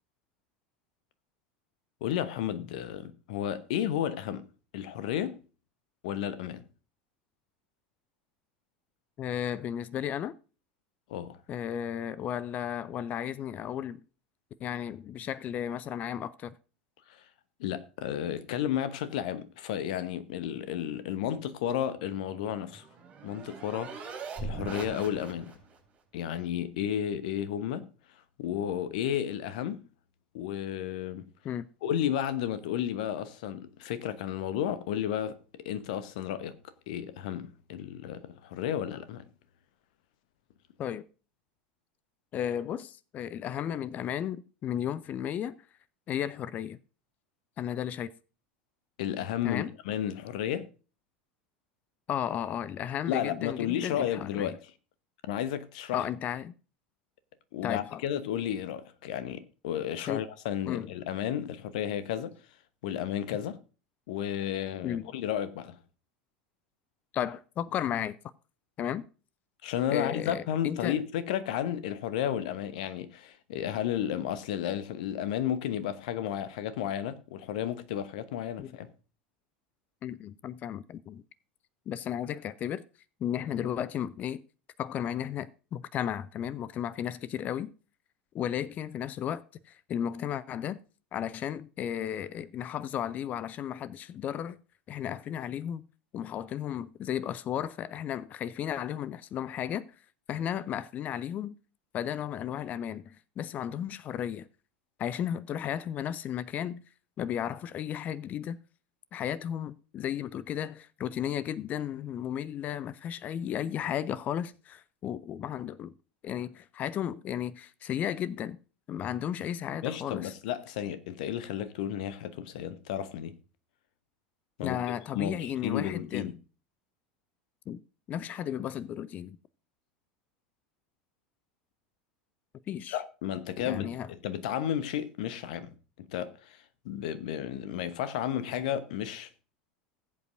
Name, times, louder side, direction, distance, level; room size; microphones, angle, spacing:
voice 1, 2.0-4.4 4.7-5.4 6.0-6.6 11.1-11.4 17.1-17.2 17.6-22.9 23.2-25.5 26.1-27.9 28.4-29.8 30.3-31.3 31.8-35.4 35.6-36.6 36.9-39.3 49.0-50.7 53.1-54.7 55.2-56.0 57.5-62.3 62.8-63.6 64.1-65.8 69.6-78.9 119.8-123.4 124.6-124.8 125.1-126.4 132.9-135.7 136.0-139.3, left 10 dB, 55° left, 1.0 m, -33 dB
voice 2, 9.2-10.4 11.5-14.0 14.6-16.5 31.4-31.7 40.8-41.0 42.3-45.5 46.1-46.8 47.6-48.1 49.4-49.7 52.1-54.5 55.9-56.5 57.6-58.0 60.0-60.2 60.7-60.9 64.8-65.1 67.1-68.2 68.8-69.0 69.9-71.0 78.6-78.7 80.0-81.2 81.9-82.8 83.2-84.4 84.8-87.7 88.3-90.8 91.1-94.6 94.9-95.8 96.1-99.9 100.3-101.6 101.9-104.5 105.0-106.8 107.2-108.6 109.1-115.9 116.2-118.6 118.9-120.3 124.6-126.3 127.7-127.8 128.1-129.4 132.7-133.0 133.6-134.1, left 10 dB, 35° left, 0.5 m, -34 dB
sound 1, 22.1-25.8, right 4 dB, 30° right, 3.9 m, -41 dB
19.0 x 8.1 x 2.6 m
figure-of-eight pair, 80°, 5 cm